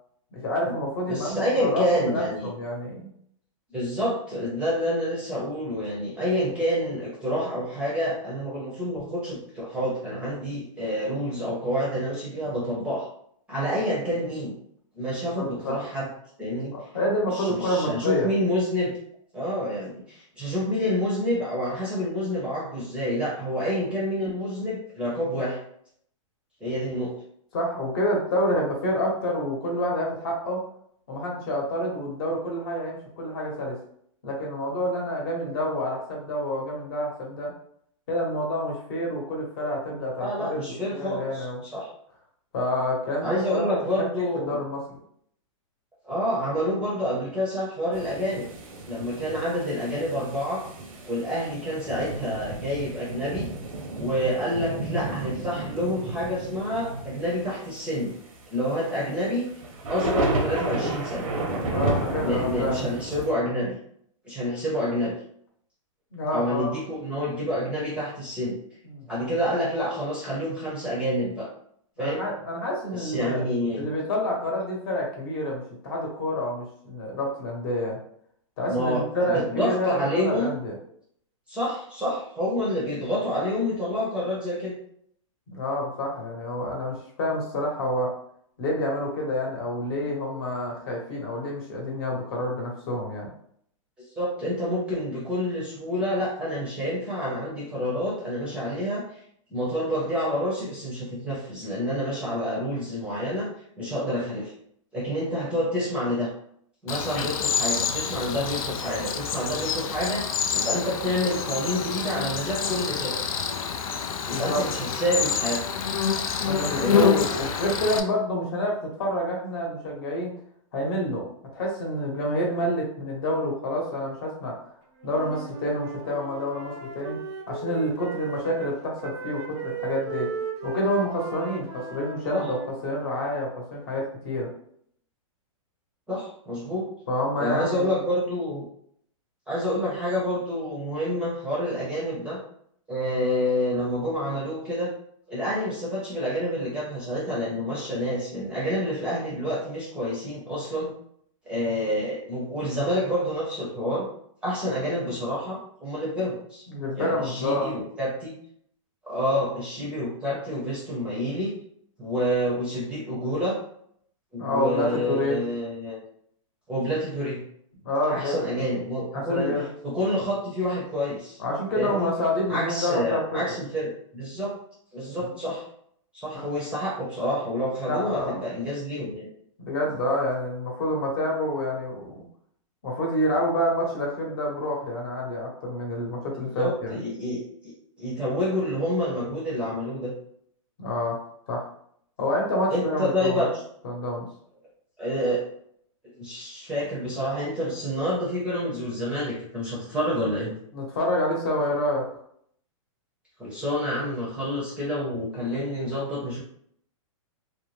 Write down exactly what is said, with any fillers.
مش عارف المفروض يبقى بس أنتم أيًا تتصرّفوا كان يعني بنَفْسهم يعني. بالضبط، ده اللي أنا لسه هاقوله، يعني أيًا كان اقتراح أو حاجة أنا ما المفروض ما باخدش باقتراحات، أنا عندي آآ rules أو قواعد أنا ماشي بيها باطبّقها، على أيًا كان مين، مش هاخد بالضبط باقتراح فعلًا. حد فاهمني؟ آه، هي دي المفروض مش الكورة مش هاشوف المصرية. مين مذنب آه، يعني مش هاشوف مين المذنب أو على حسب المذنب أعاقبه إزاي، لأ هو أيًا كان مين المذنب العقاب واحد، هي دي النقطة. صح، وكده الدوري هيبقى fair أكتر وكل واحد هياخد حقه ومحدش هيعترض، والدوري كل حاجة هيمشي بكل حاجة سلسة. لكن الموضوع اللي أنا أجامل ده وعلى حساب ده وأجامل ده على حساب ده، كده الموضوع مش fair وكل الفرق هتبدأ لا، لأ تعترض مش fair وكده يعني خالص، أهو. صح. فالكلام ده عايز يمكن أقول لك وحش كتير في برضه الدوري المصري. اه عملوه برضو قبل كده ساعة حوار الأجانب، لما كان عدد الأجانب أربعة والأهلي كان ساعتها جايب أجنبي، وقال لك لا هنفتح لهم حاجة اسمها أجنبي تحت السن، اللي هو هات أجنبي أصغر من ثلاثة وعشرين سنة، اه فاكرها م- م- مش فعلا. هنحسبه أجنبي، مش هنحسبه أجنبي، اه أو اه. هنديكوا إن هو تجيبوا أجنبي تحت السن. بعد كده قال لك لا خلاص خليهم خمسة أجانب بقى، انا فاهم؟ ح- انا حاسس ان بس ال- يعني اللي بيطلع القرارات دي الفرق الكبيره، مش اتحاد الكوره او مش رابطه الانديه يعني. تحس ان ما الفرق الكبيره هي بالضغط اللي بتضر عليهم، الانديه. صح صح هم اللي بيضغطوا عليهم يطلعوا قرارات زي كده. اه صح، يعني هو انا مش فاهم الصراحه هو ليه بيعملوا كده يعني، او ليه هم خايفين، او ليه مش قادرين ياخدوا قرار بنفسهم يعني. بالظبط، انت ممكن بكل سهولة لا انا مش هينفع، انا عندي قرارات انا ماشي عليها، مطالبك دي على راسي بس مش هتتنفذ لان انا ماشي على رولز معينة مش هقدر اخالفها. لكن انت هتقعد تسمع لده مثلا بيطلب حاجة، تسمع لده بيطلب حاجة، تسمع لده بيطلب حاجة، يبقى انت بتعمل قوانين جديدة على مزاج كل فرقة، يبقى انت بالظبط. مش هتساوي حاجة. وغير كده برضه مش هنعرف نتفرج احنا المشجعين، هيملوا، هتحس ان الجماهير ملت من الدوري وخلاص، انا مش هسمع دوري مصر تاني ومش هتابع مع دوري مصر تاني عشان ال- كتر المشاكل اللي بتحصل فيه وكتر الحاجات دي. وكده هم خسرانين، خسرانين مشاهدة صح وخسرانين رعاية وخسرانين حاجات كتيرة. صح مظبوط. فهم يعني عايز اقول يعني. لك برضو، عايز اقول لك حاجة برضو مهمة، حوار الاجانب ده آه لما جم عملوه كده الاهلي ما استفادش بالاجانب اللي جابها ساعتها لانه مشى ناس، يعني الاجانب اللي في الاهلي دلوقتي مش كويسين اصلا. آه والزمالك برضو نفس الحوار، احسن اجانب بصراحه هم اللي في بيراميدز، يعني البيراميدز الشيبي اه. والكارتي. اه الشيبي والكارتي وفيستون مايلي و... وصديق اجولا اه و... وبلاتي توريه. وبلاتي توريه، اه احسن بجد. اجانب م- في احسن كل اجانب. في كل خط في واحد كويس، عشان كده هم فاهمني؟ صاعدين نازلين عكس دوري ابطال افريقيا. عكس الفرق بالظبط بالظبط، صح صح، ويستحقوا بصراحة، ولو خدوها حق. هتبقى إنجاز ليهم يعني. بجد اه، يعني المفروض هم تعبوا يعني، المفروض يلعبوا بقى الماتش الأخير ده بروح يعني عالية أكتر من الماتشات اللي فاتت بالظبط، يعني. ي- ي- ي- يتوجوا اللي هم المجهود اللي عملوه ده. اه صح. هو امتى ماتش انت بيراميدز طيب بقى وصن داونز؟ آه، مش فاكر بصراحة انت، بس النهارده في بيراميدز والزمالك، انت مش هتتفرج ولا ايه؟ نتفرج عليه سوا، ايه رأيك؟ خلصانة يا عم، خلص كده وكلمني نظبط نشوف.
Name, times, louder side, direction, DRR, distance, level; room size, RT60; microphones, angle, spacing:
voice 1, 0.3-3.1 15.4-15.8 16.7-18.3 27.5-30.6 31.1-33.8 34.2-37.5 38.1-41.6 42.5-44.0 44.3-45.0 61.7-62.8 66.1-66.8 68.8-69.0 72.0-78.0 78.6-80.7 85.5-88.1 88.6-93.3 114.3-114.6 116.4-120.4 120.7-124.6 125.0-127.2 127.5-130.3 130.6-132.6 132.8-134.5 137.1-137.9 156.7-157.7 164.4-165.4 167.8-168.7 169.1-169.7 171.4-173.4 175.2-175.3 176.3-176.4 177.9-178.4 179.6-182.2 182.8-187.0 190.8-191.2 191.5-191.6 192.2-193.5 193.8-194.2 200.7-202.1, left 1 dB, 45° left, -1 dB, 1.0 m, -28 dB
voice 2, 1.1-2.5 3.7-13.1 13.5-14.5 15.0-16.1 16.4-16.7 17.3-18.9 19.3-25.6 26.6-27.1 40.2-41.9 43.2-44.6 46.0-48.5 48.8-50.6 51.1-53.5 53.9-58.1 58.5-59.5 59.9-61.3 62.2-63.8 64.2-65.1 66.3-68.6 69.1-71.5 72.0-72.3 72.9-73.9 78.7-80.5 81.5-84.8 94.2-99.1 99.5-103.5 103.8-104.5 104.9-106.3 106.8-110.2 110.5-113.2 114.3-115.6 116.8-117.1 132.3-132.5 136.1-136.9 137.4-138.7 139.5-142.4 142.9-144.9 145.3-150.9 151.5-154.1 154.4-156.7 157.0-158.4 159.0-161.5 162.0-163.6 164.3-166.0 166.7-167.4 168.1-169.5 169.8-171.4 171.7-172.1 172.5-174.5 174.9-175.7 176.1-179.3 186.3-187.7 188.0-190.1 192.7-193.5 195.0-195.5 196.0-200.5 203.4-206.4, equal, 5° right, -6 dB, 0.6 m, -28 dB
po burzy, 47.9-63.3, right 2 dB, 80° right, 0.8 m, -32 dB
Cricket, 106.9-118.0, left 7 dB, 90° left, 0.4 m, -27 dB
Wind instrument woodwind instrument, 125.0-128.7 129.0-133.4, right 4 dB, 55° right, 0.6 m, -36 dB
2.5 x 2.1 x 3.2 m, 0.66 s
hypercardioid pair, 150°, 18 cm